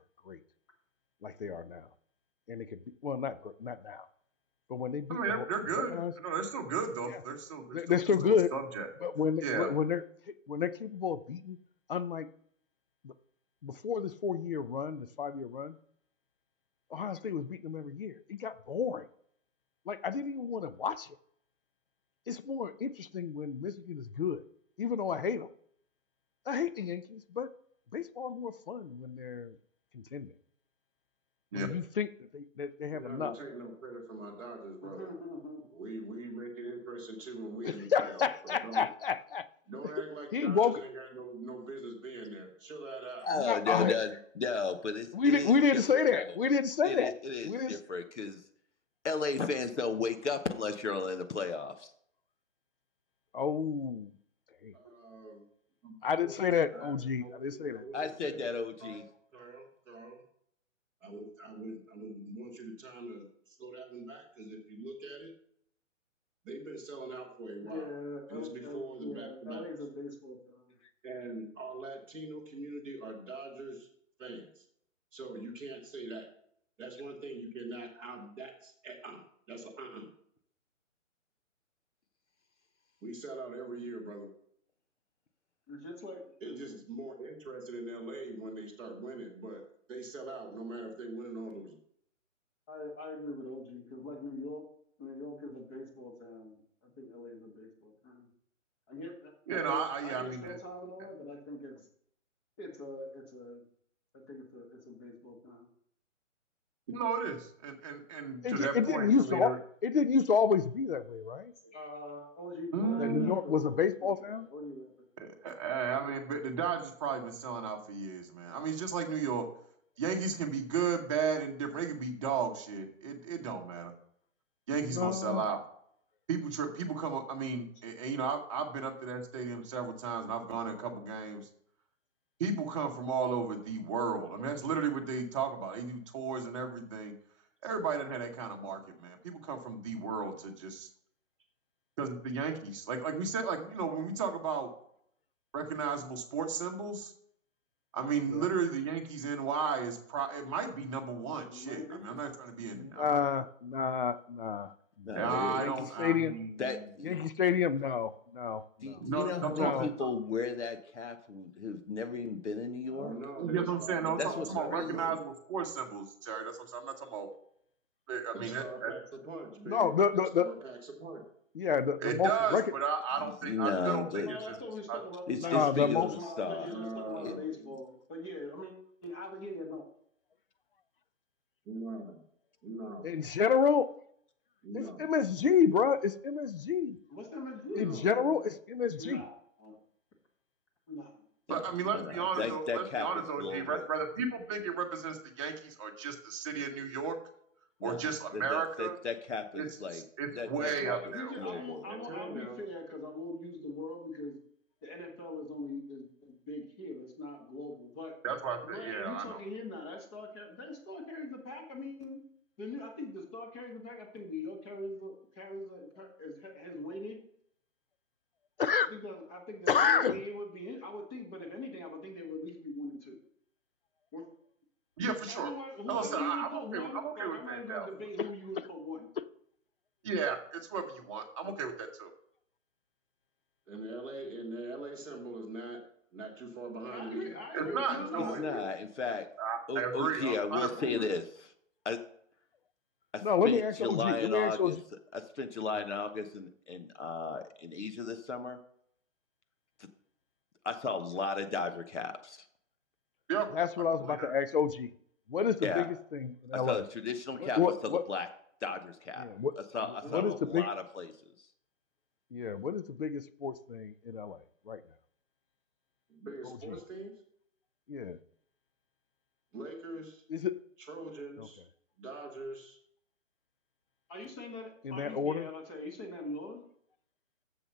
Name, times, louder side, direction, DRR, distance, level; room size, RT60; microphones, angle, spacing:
voice 1, 1.2-1.9 2.5-4.1 4.7-5.5 5.8-6.1 7.7-8.5 9.0-10.0 10.5-11.6 11.9-12.3 13.0-13.1 13.6-15.8 16.9-19.0 19.9-21.1 22.3-24.4 24.8-25.5 26.5-27.5 27.9-29.6 29.9-30.3 31.5-33.4 37.6-39.5 40.3-40.8 43.3-44.0 45.1-47.1 47.4-47.8 53.3-54.1 54.6-54.7 56.0-57.8 108.4-109.6 109.8-111.5 113.0-114.5 124.8-125.4 148.3-148.5 152.7-155.2 155.6-156.3 157.0-159.0 159.5-159.9 169.7-170.5 171.6-172.7 175.4-176.1 183.0-183.9 184.7-187.0 187.7-189.2 218.6-218.9 219.7-220.2 228.2-228.3 243.2-244.8 253.5-254.9 255.3-256.8 257.4-258.0 259.2-259.5 260.1-260.7 262.3-264.4 264.7-264.8 266.7-266.8 267.9-268.2 270.3-270.6 271.4-271.5 274.8-275.5, left 6 dB, 45° left, 14 dB, 0.5 m, -30 dB
voice 2, 5.1-8.0 8.2-8.9 9.4-9.7 31.5-31.7 99.5-100.6 106.9-109.6 111.6-111.7 112.7-113.3 115.2-119.5 120.0-124.0 124.7-125.6 126.3-131.5 132.4-137.1 137.6-140.9 142.0-144.7 145.5-147.1 147.9-153.2 155.1-156.9 159.0-160.1 163.4-167.3 168.1-168.9 172.0-174.6 174.9-175.0 191.5-197.2 197.8-199.0 199.5-201.4 208.2-209.4 225.0-225.5 225.9-227.9 230.0-232.1 237.5-238.6 239.4-240.7 253.3-253.5 254.0-254.3, right 6 dB, 25° right, 3 dB, 1.0 m, -34 dB
voice 3, 32.9-35.1 35.7-38.9 39.7-43.3 54.7-55.4 55.8-56.3 56.7-59.0 59.3-60.2 61.0-65.3 66.4-67.9 68.3-69.6 71.0-73.9 74.2-74.6 75.1-76.3 76.8-80.1 83.0-84.3 86.4-89.6 89.9-91.8 162.9-165.2 168.3-171.2 176.6-177.8 181.6-182.2 182.6-183.2 184.6-185.0 187.7-188.3 201.8-202.6 233.7-235.8 236.1-238.4 260.0-260.3 266.1-267.1 269.5-270.2 270.9-271.6 272.0-272.8, right 2 dB, 5° right, -9 dB, 0.7 m, -43 dB
voice 4, 34.8-35.6 54.8-54.9 67.6-70.7 85.7-86.7 92.7-94.6 95.0-98.3 98.9-101.8 102.6-103.6 104.1-105.7 111.7-114.9 151.4-152.1 174.3-178.7 179.0-179.9 187.1-188.0 189.0-189.8 190.9-191.2 200.8-204.3 204.8-208.1 208.6-212.2 212.6-217.2 218.9-223.2 224.1-224.2 225.0-229.1 236.9-238.6 240.7-241.1 274.1-276.6, left 2 dB, 20° left, 2 dB, 1.5 m, -43 dB
voice 5, 43.2-45.8 46.1-46.4 46.8-48.4 49.0-51.9 57.9-59.0 155.0-155.7 156.6-157.2 158.8-163.1 164.2-165.2 173.2-174.3 175.3-176.7 177.2-177.3 191.5-193.9 197.8-200.0 200.3-201.8 238.4-239.3 239.7-241.2 241.8-242.0 243.1-244.8 245.1-248.6 249.8-249.9 250.6-252.4 255.6-255.9 256.5-258.3 258.6-259.3 259.7-261.1, left 4 dB, 60° left, 9 dB, 1.0 m, -35 dB
7.1 x 6.9 x 5.4 m, 0.65 s
figure-of-eight pair, 140°, 39 cm